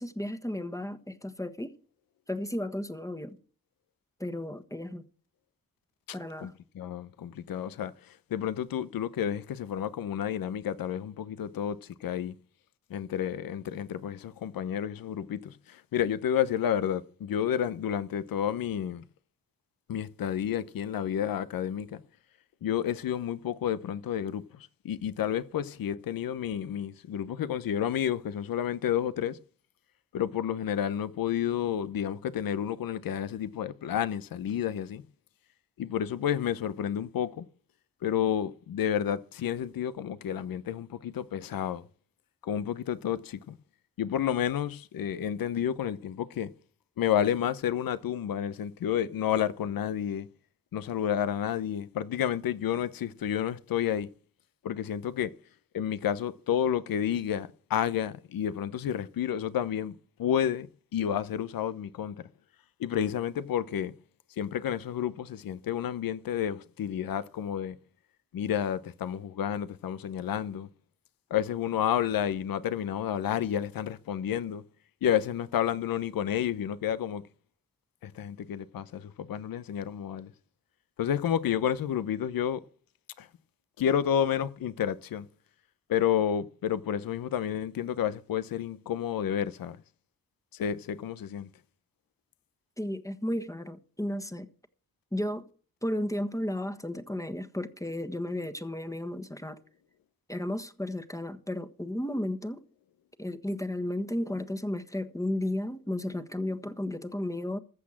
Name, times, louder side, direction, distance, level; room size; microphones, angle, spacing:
voice 1, 0.0-1.7 2.3-3.4 4.2-5.0 6.1-6.5 92.8-94.5 95.1-95.5 95.8-99.6 100.3-102.6 103.2-107.6, left 1 dB, 10° left, 1.4 m, -33 dB
voice 2, 6.1-12.3 12.9-19.0 19.9-22.0 22.6-29.4 30.1-35.0 35.8-37.5 38.0-41.8 42.4-43.6 44.0-46.5 47.0-50.3 50.7-54.1 54.6-55.3 55.7-60.7 60.9-62.3 62.8-63.9 64.4-67.8 68.3-70.7 71.3-74.6 75.0-77.2 78.0-80.3 81.0-82.6 83.2-83.3 83.8-85.3 85.9-89.8 90.5-91.5, left 9 dB, 75° left, 0.8 m, -30 dB
14.5 x 6.2 x 7.5 m
supercardioid pair, 45°, 35 cm